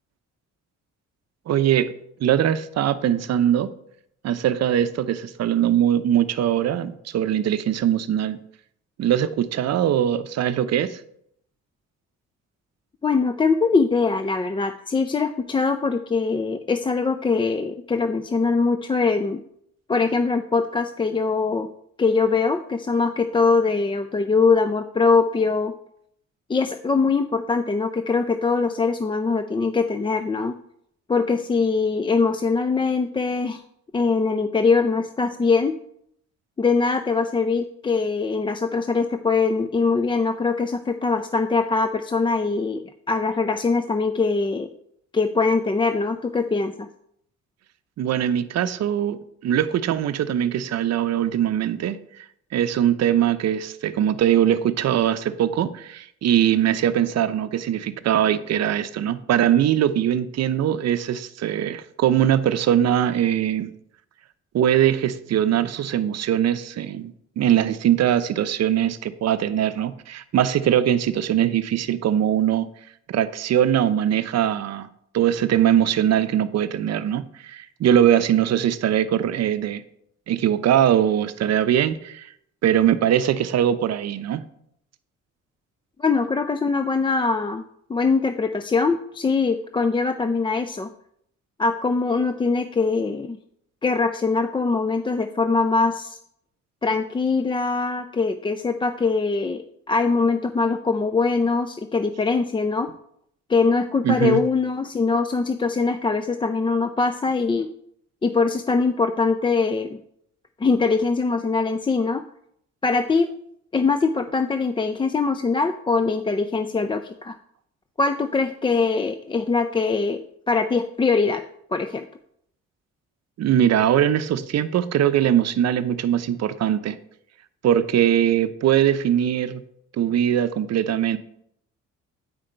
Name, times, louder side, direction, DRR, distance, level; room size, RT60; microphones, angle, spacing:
voice 1, 1.5-1.9 2.2-3.7 4.2-8.4 9.0-11.0 48.0-52.0 52.5-63.7 64.5-72.7 73.1-74.9 75.1-79.8 80.3-82.3 82.6-84.4 104.0-104.4 123.4-127.0 127.6-129.6 130.0-131.2, right 10 dB, 60° right, 13 dB, 0.6 m, -21 dB
voice 2, 13.0-19.4 19.9-21.7 22.0-25.7 26.5-30.5 31.1-33.6 33.9-35.8 36.6-42.8 43.1-44.7 45.1-46.9 86.0-87.6 87.9-90.9 91.6-93.4 93.8-96.2 96.8-102.9 103.5-107.7 108.2-109.9 110.6-112.2 112.8-113.3 113.7-117.4 118.0-120.2 120.5-121.4 121.7-122.1, left 4 dB, 15° left, 9 dB, 0.3 m, -22 dB
8.8 x 5.1 x 4.3 m, 0.72 s
cardioid pair, 90°, 30 cm